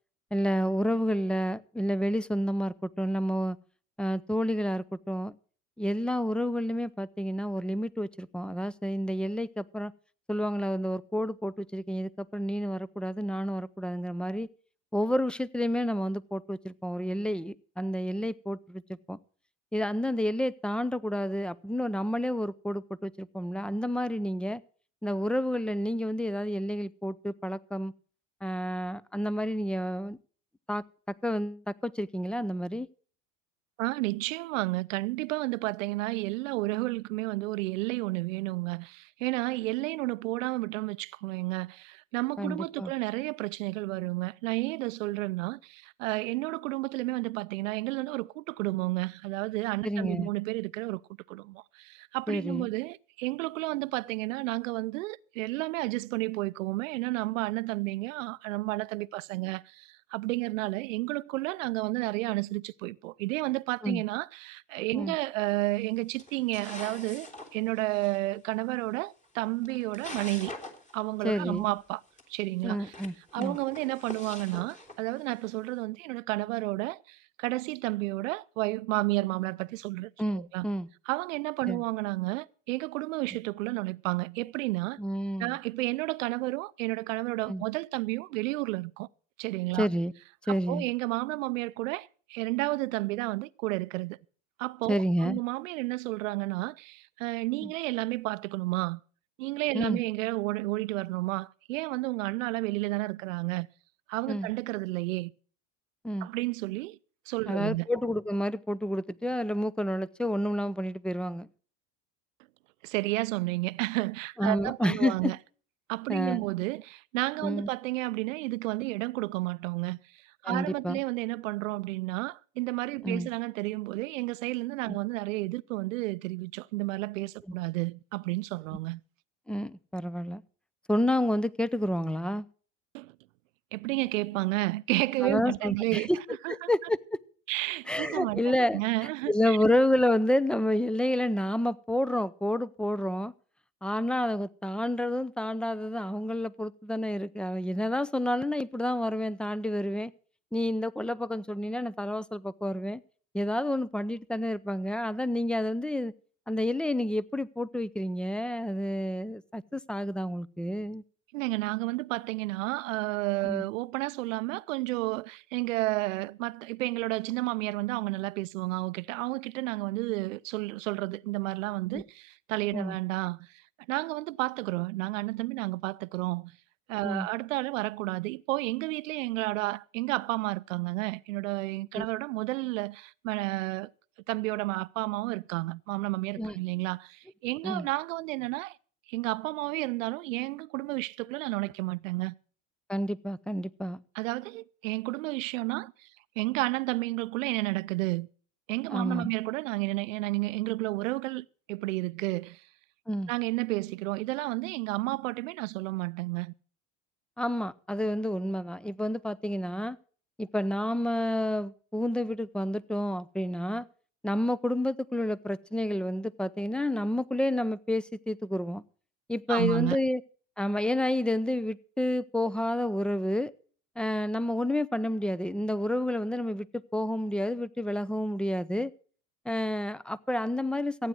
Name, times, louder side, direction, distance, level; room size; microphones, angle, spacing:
voice 1, 0.3-3.6 4.0-5.3 5.8-9.9 10.3-14.5 14.9-18.8 19.1-19.2 19.7-24.6 25.0-27.9 28.4-30.2 30.7-30.8 31.2-32.9 42.4-42.9 49.8-50.3 52.3-52.7 63.8-64.0 64.9-65.1 71.2-71.6 72.6-73.6 80.2-80.9 81.7-81.8 85.0-85.5 87.5-87.6 89.8-90.1 90.5-90.8 94.9-95.4 97.6-97.7 99.7-100.0 104.3-104.5 106.0-106.3 107.5-111.5 114.4-115.3 116.1-116.4 117.4-117.7 120.4-121.0 123.0-123.3 124.9-125.0 129.5-130.4 130.9-132.4 135.2-136.2 136.5-137.2 137.9-138.8 139.3-143.3 143.8-150.1 150.5-153.0 153.3-156.1 156.5-161.0 163.4-163.6 171.9-172.0 172.7-173.0 177.0-177.3 181.9-182.1 186.4-186.6 187.6-187.9 192.9-194.0 198.9-199.3 203.1-203.3 207.4-210.0 210.4-213.9 214.2-218.8 219.3-220.2 220.6-223.5 224.0-226.7 226.9-228.9 229.5-231.1, left 1 dB, 5° left, 0.5 m, -29 dB
voice 2, 33.8-51.0 51.3-70.5 70.9-72.0 72.3-72.9 73.3-80.7 81.1-85.0 85.4-89.1 89.4-89.9 90.5-94.2 94.6-99.0 99.4-103.7 104.1-105.3 106.2-107.0 107.3-107.9 112.8-115.4 115.9-129.0 132.9-133.2 133.7-136.1 136.4-136.7 137.5-139.6 161.3-173.5 173.9-176.5 176.9-183.9 184.3-188.8 189.1-192.3 194.1-196.1 196.4-198.3 198.7-202.6 203.3-206.5 219.5-220.0, right 20 dB, 85° right, 0.6 m, -31 dB
sound 1, 65.5-65.8 66.2-68.2 69.2-69.3 69.6-71.0 71.2-71.3 71.6-71.7 72.2-72.3 72.7-75.5, left 2 dB, 20° left, 3.3 m, -44 dB
15.0 x 9.3 x 6.1 m
hypercardioid pair, 90°, 38 cm